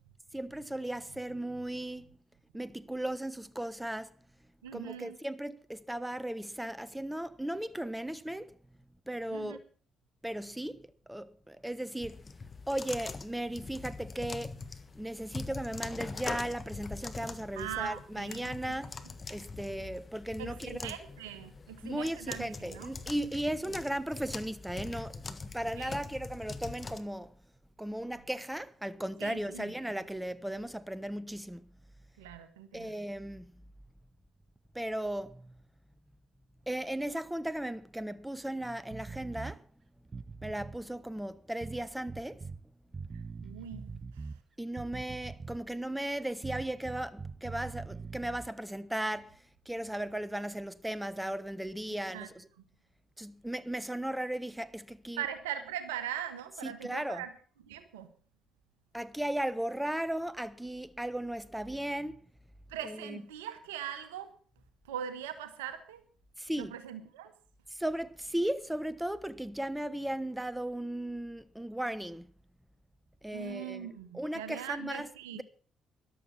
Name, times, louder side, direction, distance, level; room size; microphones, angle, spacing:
voice 1, 0.3-2.2 2.5-4.1 4.7-8.5 9.1-9.6 10.2-12.2 12.7-14.6 14.9-18.9 19.3-20.9 21.8-27.4 27.8-31.7 32.7-33.6 34.7-35.5 36.7-39.6 40.4-42.5 44.6-52.5 53.2-55.2 56.6-57.2 58.9-62.2 62.8-63.2 66.4-66.7 67.7-72.3 73.2-75.1 75.3-75.4, right 1 dB, 5° right, 1.1 m, -36 dB
voice 2, 4.6-5.2 9.3-9.6 17.6-18.8 20.4-22.9 25.7-26.0 29.2-29.7 32.2-33.0 43.4-44.3 52.1-52.3 55.2-57.3 57.7-58.1 62.7-64.3 64.8-66.0 66.6-67.3 73.3-75.4, right 9 dB, 75° right, 1.3 m, -41 dB
sound 1, 12.0-27.0, left 4 dB, 35° left, 1.5 m, -43 dB
sound 2, 38.9-39.6 40.1-40.8 41.6-42.6 42.9-44.4 44.8-45.7 46.4-48.5, right 4 dB, 35° right, 0.8 m, -43 dB
13.5 x 11.5 x 5.9 m
figure-of-eight pair, 45°, 0 cm